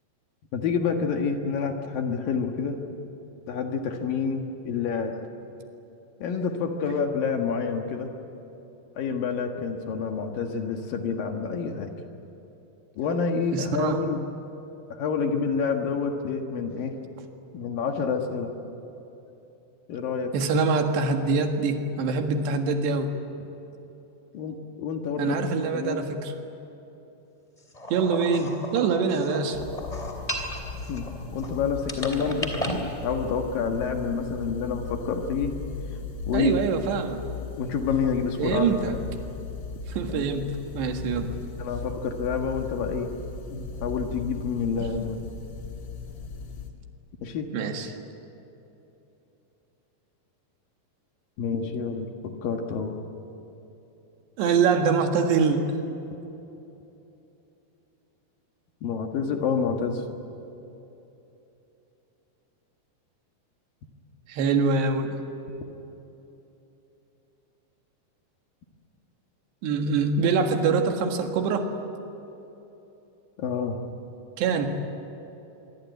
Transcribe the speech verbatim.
ما تيجي بقى كده ايه نلعب تحدي حلو كده. تحدي تخمين اللاعب. يعني انت تفكر بقى في لاعب معين كده، اي بقى لاعب كان، سواء معتزل لسه بيلعب بأي حاجة. وانا ايه بصراحة. احاول احاول اجيب اللاعب دوت ايه من ايه من عشر اسئلة. ايه رأيك؟ يا سلام على التحديات دي، أنا بحب التحديات دي أوي. وانت وانت برضه أنا عارف نفس اللعبة دي على الكلام. فكرة. يلا بينا يلا بينا يا باشا. وانت بقى نفس الكلام برضه. حاول تتوقع اللاعب من مثلا اللي انا بفكر فيه. أيوه وايه أيوه فاهم. ونشوف بقى مين هيجيب سكور اعلى. فهمتك. فهمت ماشي يلا. انا هفكر في لعبة وانت بقى ايه حاول تجيب مين اللاعب ده. ماشي. ماشي. ماشي يلا فكرت اهو. اللاعب ده معتزل. معتزل، اه معتزل. حلو أوي. م- م. بيلعب في الدوريات الخمسة الكبرى. اه. كان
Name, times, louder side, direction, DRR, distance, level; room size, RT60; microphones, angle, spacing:
voice 1, 0.5-2.8 3.5-5.1 6.2-8.1 9.0-11.9 13.0-14.2 14.9-16.9 17.5-18.5 19.9-20.3 24.3-25.4 25.7-26.1 30.9-32.5 33.0-35.6 36.3-36.5 37.5-39.0 40.1-40.3 41.6-43.1 43.5-45.2 47.2-47.5 51.4-52.9 58.8-60.0 73.4-73.8, left 5 dB, 60° left, 4 dB, 3.0 m, -28 dB
voice 2, 13.5-14.0 20.3-23.1 25.2-26.3 27.9-29.6 36.3-37.2 38.4-38.9 39.9-41.3 44.8-44.9 47.5-47.9 54.4-55.7 64.3-65.2 69.6-71.7 74.4-74.7, right 5 dB, 80° right, 4 dB, 3.9 m, -24 dB
sound 1, 27.7-31.5 31.9-32.8, left 1 dB, 10° left, 2.3 m, -34 dB
sound 2, 29.5-46.7, left 4 dB, 80° left, 1.0 m, -38 dB
25.0 x 23.5 x 9.3 m, 3.0 s
omnidirectional pair, 4.9 m